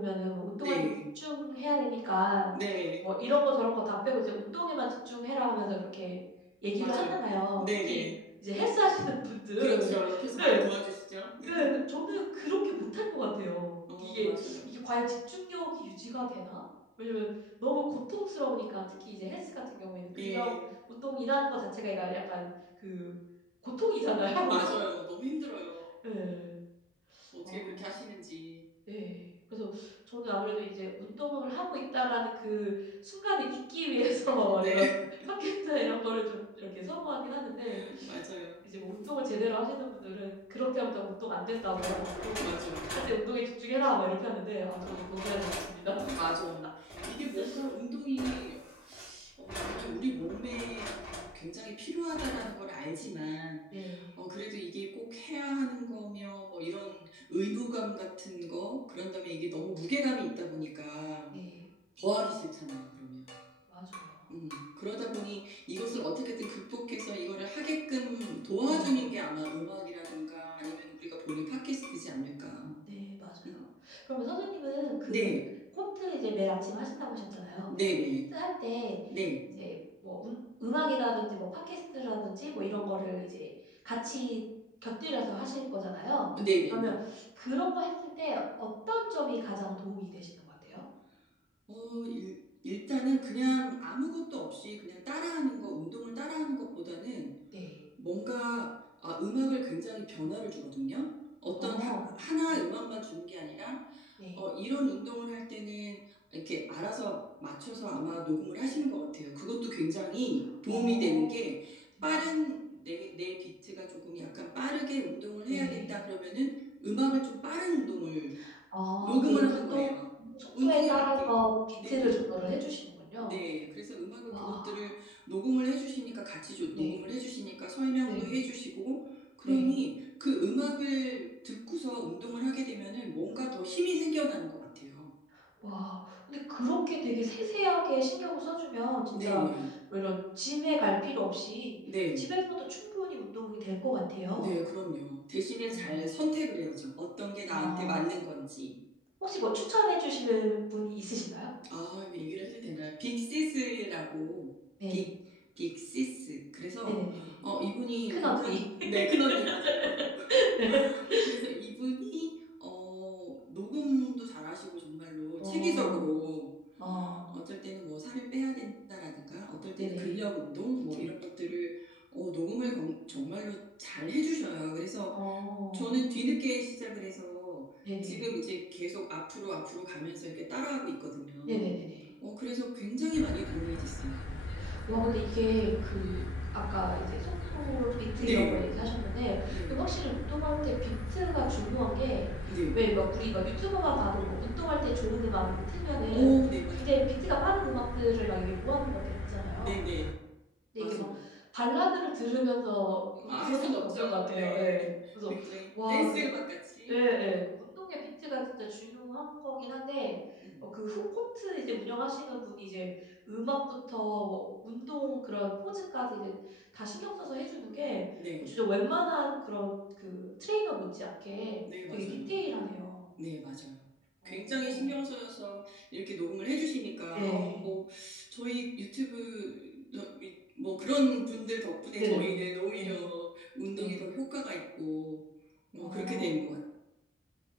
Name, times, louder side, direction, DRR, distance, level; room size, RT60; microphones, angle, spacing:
voice 1, 0.0-0.8 1.2-2.5 3.0-6.2 6.6-8.0 8.4-9.9 10.4-10.6 11.5-16.6 17.0-17.3 17.6-19.4 19.7-20.5 20.9-22.5 22.8-23.1 23.6-24.5 26.0-26.6 27.1-27.8 28.9-34.9 35.4-38.1 38.6-42.4 42.9-46.0 47.4-47.5 53.7-54.1 61.3-61.7 63.7-64.3 68.7-68.8 72.9-73.3 73.8-75.3 75.8-77.7 78.3-79.0 79.5-79.7 80.0-83.5 83.8-84.4 84.8-86.3 86.7-90.8 97.5-97.8 101.6-102.0 104.2-104.4 110.7-111.3 115.5-115.9 118.4-119.8 120.2-123.4 124.3-124.9 126.7-127.0 128.1-128.3 129.4-129.6 133.3-133.4 135.3-139.4 139.9-141.8 142.2-142.4 142.7-144.5 145.8-146.0 147.5-148.0 149.2-151.5 154.8-155.1 156.9-157.4 158.1-158.6 160.3-160.8 161.1-161.4 165.4-166.0 166.8-167.3 169.8-170.2 175.1-175.9 177.8-178.2 181.5-182.1 184.6-186.2 186.5-187.9 188.1-196.3 196.8-199.8 200.7-204.9 205.1-206.2 206.9-208.4 208.7-210.1 210.7-213.6 213.9-218.0 218.5-221.6 221.9-223.1 224.2-224.4 224.7-224.8 227.1-227.6 232.0-232.4 232.8-233.0 233.8-234.0 235.8-236.3, equal, 85° right, -4 dB, 0.8 m, -33 dB
voice 2, 0.6-1.0 2.5-3.0 6.8-7.1 7.6-8.2 9.6-10.8 11.1-11.7 13.9-14.7 20.1-20.6 24.4-26.1 27.3-28.6 34.5-34.9 35.4-35.7 37.6-38.6 42.4-42.9 44.9-45.4 46.0-61.3 62.0-63.3 64.3-72.8 73.4-73.6 75.1-75.4 77.7-78.3 79.1-79.4 86.4-87.0 91.7-92.3 92.6-97.3 98.0-98.7 99.0-101.1 101.4-116.5 116.8-118.3 119.0-120.1 120.5-121.3 121.8-122.1 123.1-135.1 139.1-139.7 141.8-142.3 144.4-148.7 151.7-154.5 154.9-155.0 155.6-160.3 160.7-162.3 162.6-166.5 166.9-175.4 175.7-177.6 178.0-181.7 182.2-184.2 188.2-188.6 189.5-189.8 192.5-192.8 196.1-196.9 199.6-200.2 200.8-201.2 203.3-204.9 205.3-206.9 210.4-210.6 218.2-218.5 221.7-222.3 223.2-223.8 224.2-235.2 235.7-236.6, right 1 dB, 35° right, -1 dB, 0.4 m, -35 dB
Broken Door Push, 38.9-39.1 40.7-40.8 41.5-43.2 44.7-45.7 46.0-46.5 46.9-47.7 48.2-51.4 52.1-52.5, equal, 5° right, 0.7 m, -41 dB
sound 1, 62.7-64.2 64.5-64.8 65.1-66.7 67.0-67.2 67.6-69.1 69.4-69.7 70.0-71.6 71.8-72.1, right 1 dB, 35° left, 0.6 m, -51 dB
sound 2, 183.1-200.1, left 1 dB, 85° left, 0.3 m, -37 dB
2.1 x 2.0 x 3.4 m, 0.90 s
head